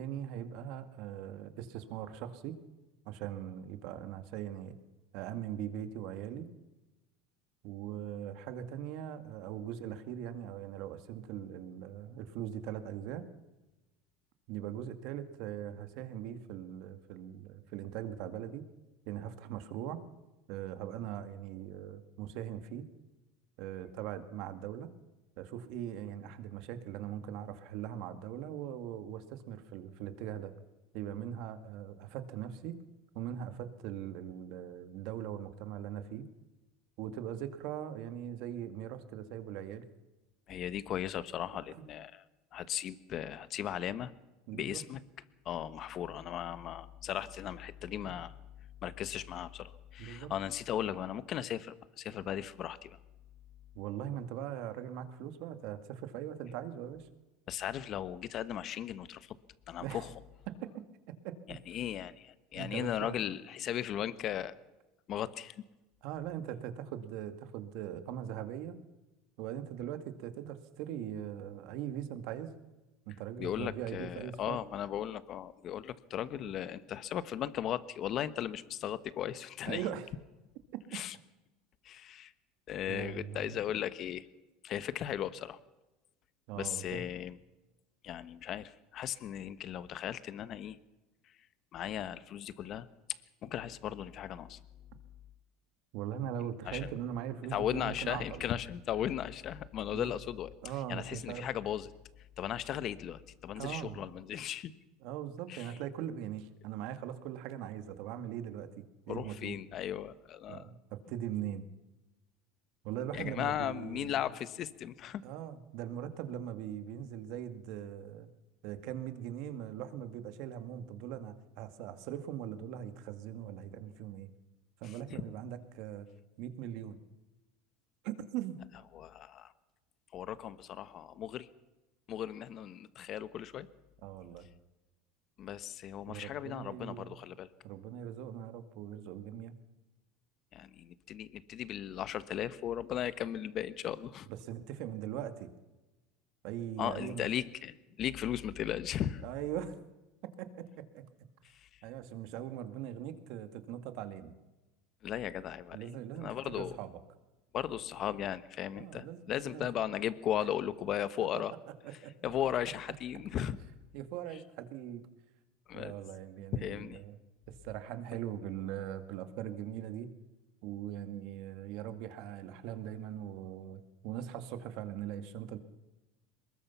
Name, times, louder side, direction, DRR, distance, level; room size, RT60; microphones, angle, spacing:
voice 1, 0.0-2.6 3.1-4.8 5.1-6.5 7.6-13.2 14.5-18.7 19.1-20.0 20.5-22.9 23.6-24.9 25.4-30.5 30.9-32.8 33.1-36.2 37.0-39.9 41.7-41.8 44.5-44.8 48.0-48.2 50.0-50.3 53.8-57.1 59.8-60.1 60.5-60.7 61.2-61.4 62.5-63.2 66.0-68.8 69.4-72.5 73.1-74.6 79.7-80.1 80.7-81.0 82.9-83.6 86.5-87.1 95.9-98.4 99.9-100.1 100.6-101.4 103.6-104.0 105.0-109.6 110.5-111.7 112.8-114.3 115.2-118.3 118.6-124.3 124.8-126.1 126.4-127.0 128.0-128.6 134.0-134.5 136.1-137.2 137.6-139.6 144.4-145.5 146.4-147.3 149.2-149.7 150.2-151.1 151.8-154.3 155.7-156.9 158.8-159.6 161.3-161.4 162.0-162.1 163.9-165.0 165.7-167.2 167.5-170.1 170.6-175.6, right 10 dB, 65° right, 9 dB, 2.1 m, -41 dB
voice 2, 40.5-42.2 42.5-44.1 44.5-45.0 45.4-48.3 48.8-53.0 57.5-59.4 59.7-60.1 61.5-64.5 65.1-65.5 73.4-79.8 80.9-81.1 81.8-82.3 82.7-84.3 84.6-85.6 86.6-87.4 88.0-90.8 91.7-92.9 93.4-94.6 96.6-96.9 97.5-100.5 100.9-101.9 102.4-104.7 105.5-105.7 109.1-110.6 113.1-115.2 124.8-125.2 128.9-129.5 130.1-131.5 132.1-133.7 135.4-137.5 140.5-144.3 146.8-149.2 151.6-151.7 155.0-155.8 156.2-156.8 157.5-161.5 162.2-163.6 165.7-165.9 166.5-167.0, left 10 dB, 45° left, 14 dB, 1.2 m, -37 dB
23.0 x 20.5 x 5.7 m, 1.1 s
supercardioid pair, 125°, 0 cm